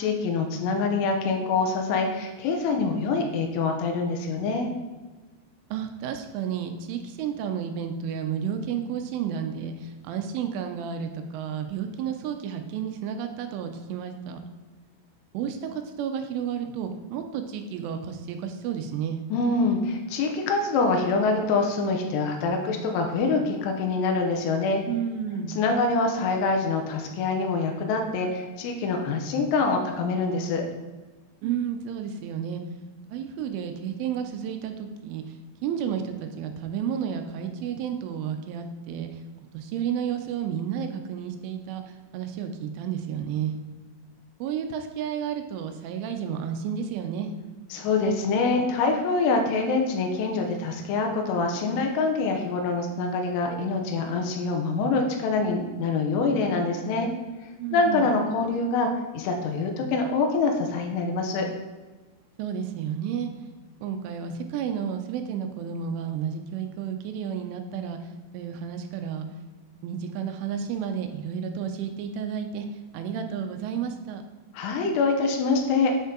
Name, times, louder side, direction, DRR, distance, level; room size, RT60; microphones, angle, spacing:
voice 1, 0.0-4.7 19.3-24.8 25.6-30.6 47.7-57.1 57.7-61.5 74.5-75.9, left 3 dB, 90° left, 3 dB, 3.3 m, -25 dB
voice 2, 5.7-14.4 15.3-19.2 24.9-25.6 31.4-32.6 33.1-35.4 35.6-39.2 39.5-43.6 44.4-47.3 57.6-58.1 62.4-63.5 63.8-68.0 68.3-69.3 69.8-72.7 72.9-74.2, right 8 dB, 90° right, 6 dB, 3.1 m, -31 dB
9.0 x 5.3 x 3.8 m, 1.3 s
omnidirectional pair, 5.6 m